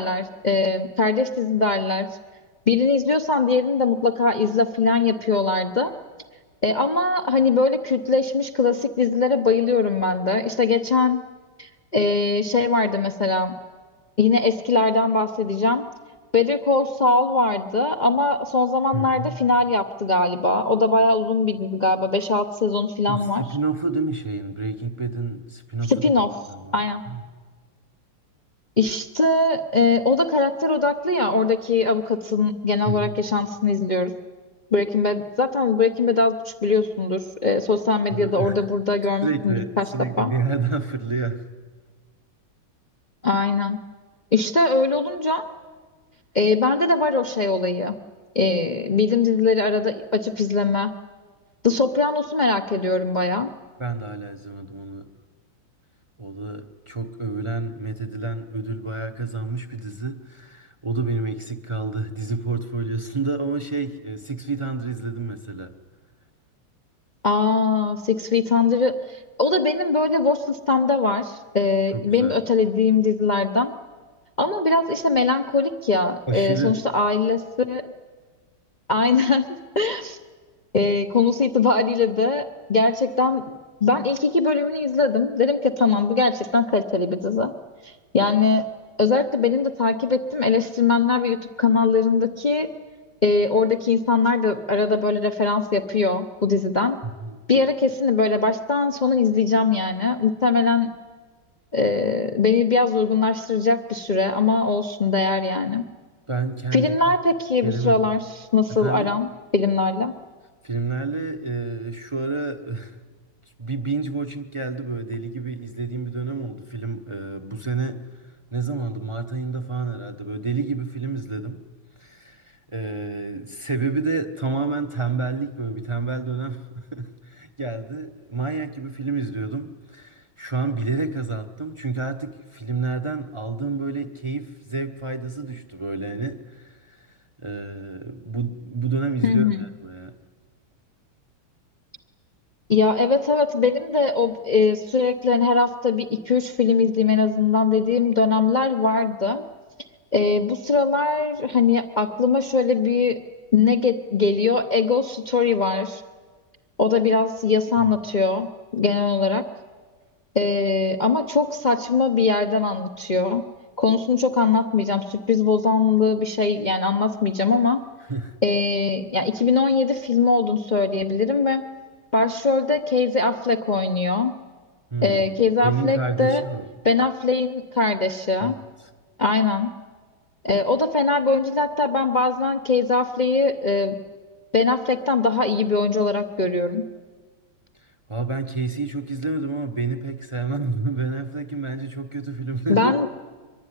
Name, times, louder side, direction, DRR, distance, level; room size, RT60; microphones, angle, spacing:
voice 1, 0.0-2.1 2.7-5.9 6.6-11.2 11.6-13.5 14.2-15.9 16.3-23.4 25.9-26.3 26.7-27.0 28.8-34.1 34.7-39.9 40.2-40.3 43.2-43.8 44.3-45.5 46.3-48.0 48.3-50.9 51.6-53.5 67.2-73.7 74.4-77.9 78.9-79.5 79.7-80.2 80.7-87.5 87.8-88.7 89.0-92.7 93.2-97.0 97.5-100.9 101.7-105.8 106.7-110.1 139.2-139.6 142.7-149.4 150.1-153.2 153.5-156.0 156.8-159.4 160.3-163.4 163.8-167.8 168.4-171.6 172.1-174.3 175.0-176.4 176.8-178.5 179.2-179.7 180.4-184.0 184.5-186.8 192.7-193.1, left 4 dB, 60° left, 5 dB, 0.4 m, -21 dB
voice 2, 18.9-19.4 23.1-26.1 26.5-26.8 27.1-27.2 32.9-33.2 38.1-38.6 39.2-41.4 53.8-55.1 56.2-65.7 71.9-72.4 76.3-76.8 97.0-97.4 106.3-107.1 107.6-108.0 108.7-109.1 110.6-113.0 113.6-118.0 118.5-121.6 122.0-137.1 137.4-140.1 168.1-168.4 174.9-175.3 175.6-176.7 178.4-178.6 188.1-192.9, right 4 dB, 30° right, 8 dB, 0.6 m, -28 dB
24.5 x 22.5 x 9.9 m, 1.5 s
omnidirectional pair, 2.4 m